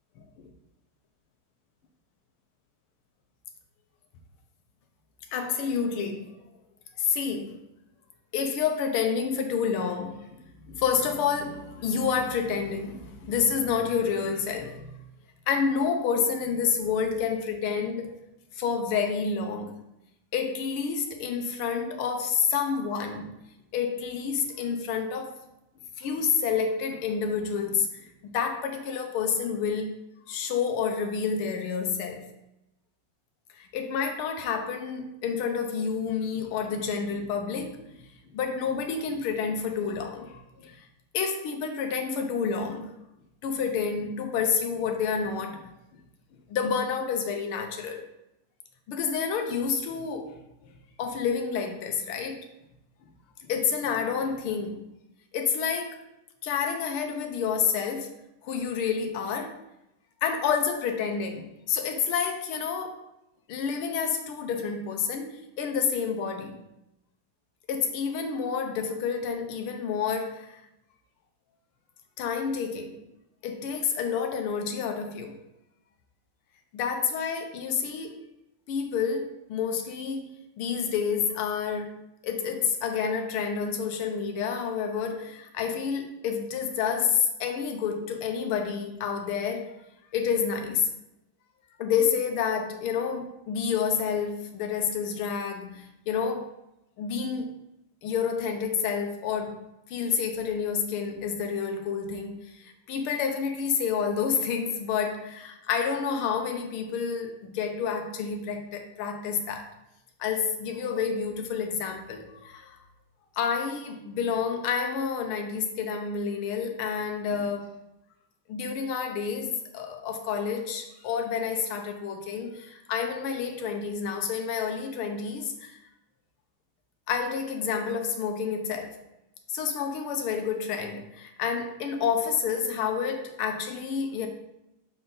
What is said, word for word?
Absolutely. See, if you're pretending for too long, first of all, you are pretending. This is not your real self. And no person in this world can pretend for very long. At least in front of someone, at least in front of few selected individuals, that particular person will show or reveal their real self. It might not happen in front of you, me, or the general public, but nobody can pretend for too long. If people pretend for too long to fit in, to pursue what they are not, the burnout is very natural because they are not used to of living like this, right? It's an add-on thing. It's like carrying ahead with yourself, who you really are, and also pretending. So it's like, you know, living as two different person in the same body. It's even more difficult and even more time taking. It takes a lot energy out of you. That's why you see people mostly these days are it's it's again a trend on social media. However, I feel if this does any good to anybody out there, it is nice. They say that, you know, be yourself, the rest is drag, you know, being your authentic self or feel safer in your skin is the real cool thing. People definitely say all those things, but I don't know how many people get to actually practice, practice that. I'll s- give you a very beautiful example. I belong, I'm a nineties kid, I'm a millennial, and uh, during our days uh, of college or when I started working, I'm in my late twenties now. So in my early twenties, I'll take example of smoking itself. So smoking was a very good trend. And in offices, how it actually, yeah,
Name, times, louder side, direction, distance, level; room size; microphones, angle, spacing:
voice 1, 5.3-6.4 7.0-7.6 8.3-15.0 15.5-18.1 18.5-19.8 20.3-23.4 23.7-25.4 26.0-32.3 33.5-38.0 38.3-40.9 41.1-42.9 43.4-45.7 46.5-48.0 48.9-50.4 51.0-52.5 53.4-54.9 55.3-56.1 56.4-58.2 58.4-59.6 60.2-63.0 63.5-66.6 67.7-70.6 72.2-73.0 73.4-75.4 76.7-78.3 78.7-80.3 80.6-89.8 90.1-90.9 91.8-96.5 97.0-97.5 98.0-109.7 110.2-112.8 113.4-117.7 118.5-125.8 127.1-129.0 129.5-134.3, left 6 dB, 90° left, 1.7 m, -29 dB
6.8 x 4.3 x 3.8 m
omnidirectional pair, 2.3 m